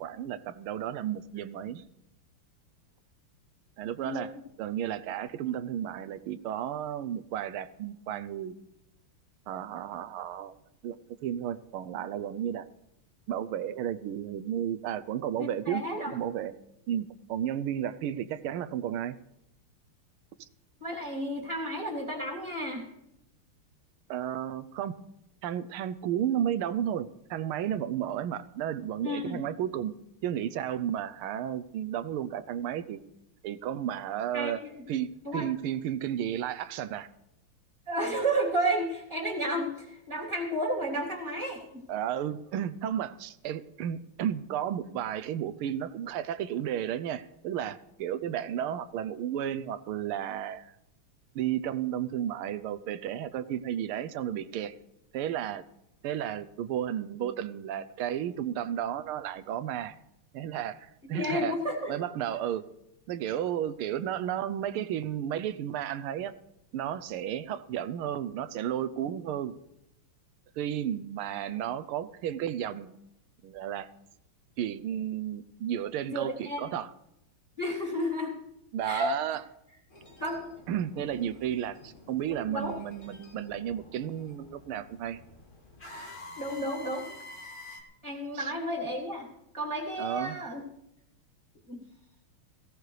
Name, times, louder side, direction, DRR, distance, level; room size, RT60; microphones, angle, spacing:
voice 1, 0.0-1.8 3.8-8.5 9.5-10.6 10.8-11.0 11.2-12.7 13.3-16.5 16.9-19.2 24.1-24.9 25.4-33.0 33.4-34.6 34.9-37.1 41.9-50.7 51.3-54.8 55.1-55.6 56.0-59.9 60.3-61.6 61.9-62.6 63.1-66.4 66.7-69.5 70.6-72.9 73.4-73.9 74.6-76.9 78.7-79.4 80.7-85.2 88.3-88.5 90.0-90.4, right 10 dB, 80° right, 13 dB, 1.5 m, -33 dB
voice 2, 15.4-16.1 20.8-22.9 29.0-29.4 34.3-34.8 35.2-35.5 37.9-41.8 61.1-62.0 76.0-76.6 77.6-78.3 78.8-79.1 80.2-80.5 81.0-81.3 82.3-82.7 86.0-86.1 86.4-87.1 88.0-89.3 89.5-90.6 91.7-91.8, right 1 dB, 10° right, -2 dB, 3.0 m, -32 dB
sound 1, 79.9-87.8, left 2 dB, 25° left, 2.0 m, -49 dB
17.5 x 17.0 x 3.2 m, 0.83 s
omnidirectional pair, 2.4 m